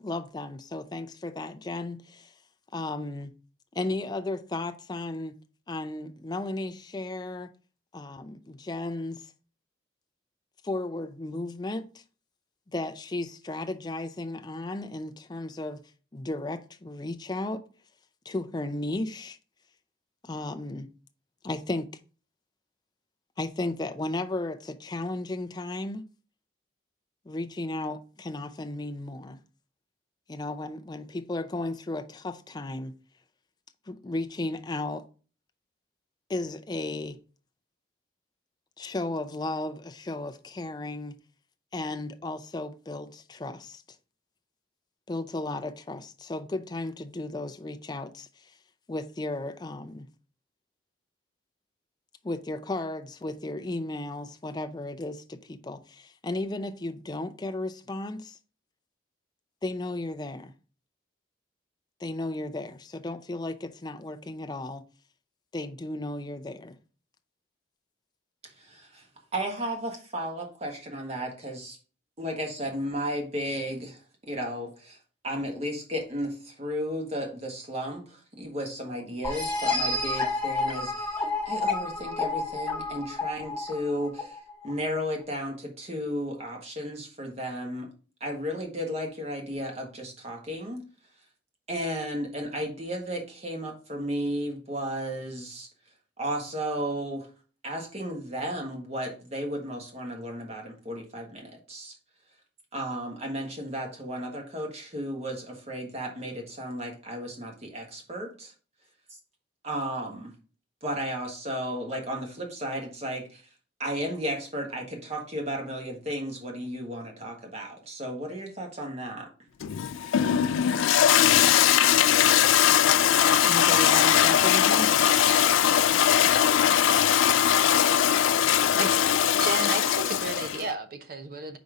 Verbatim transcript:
love them. So thanks for that, Jen. Um, any other thoughts on, on Melanie's share, um, Jen's forward movement that she's strategizing on in terms of direct reach out to her niche? Um, I think, I think that whenever it's a challenging time, reaching out can often mean more. You know, when, when people are going through a tough time, reaching out is a show of love, a show of caring, and also builds trust. Builds a lot of trust. So good time to do those reach outs with your um, with your cards, with your emails, whatever it is to people. And even if you don't get a response, they know you're there. They know you're there. So don't feel like it's not working at all. They do know you're there. I have a follow-up question on that because, like I said, my big, you know, I'm at least getting through the, the slump with some ideas, but my big thing is I overthink everything and trying to narrow it down to two options for them. I really did like your idea of just talking. And an idea that came up for me was also asking them what they would most want to learn about in forty-five minutes. Um, I mentioned that to one other coach who was afraid that made it sound like I was not the expert. Um, but I also, like on the flip side, it's like, I am the expert. I could talk to you about a million things. What do you want to talk about? So what are your thoughts on that? Jen, I think it's a great idea because what it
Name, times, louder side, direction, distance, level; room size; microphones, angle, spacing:
voice 1, 0.0-2.3 2.7-3.3 3.7-5.4 5.7-7.5 7.9-9.3 10.6-12.0 12.7-15.8 16.1-17.6 18.3-19.4 20.2-20.9 21.4-21.9 23.4-26.1 27.3-29.4 30.3-33.0 33.9-35.1 36.3-37.2 38.8-41.2 41.7-43.8 45.1-48.5 48.9-50.1 52.2-58.4 59.6-60.5 62.0-64.8 65.5-66.8 123.4-125.0 128.7-128.9, left 2 dB, 20° left, 0.4 m, -34 dB
voice 2, 68.6-69.1 69.3-71.8 72.2-75.0 75.2-84.4 84.6-87.9 88.2-90.8 91.7-95.7 96.2-97.3 97.6-101.9 102.7-108.5 109.6-110.3 110.8-113.4 113.8-119.3, equal, 35° right, 1.4 m, -34 dB
sound 1, 79.2-84.7, left 3 dB, 5° left, 1.4 m, -30 dB
Toilet flush, 119.6-130.7, left 10 dB, 90° left, 0.3 m, -21 dB
voice 3, 128.5-128.9 129.4-131.6, right 2 dB, 50° right, 0.7 m, -33 dB
5.1 x 4.1 x 4.8 m
head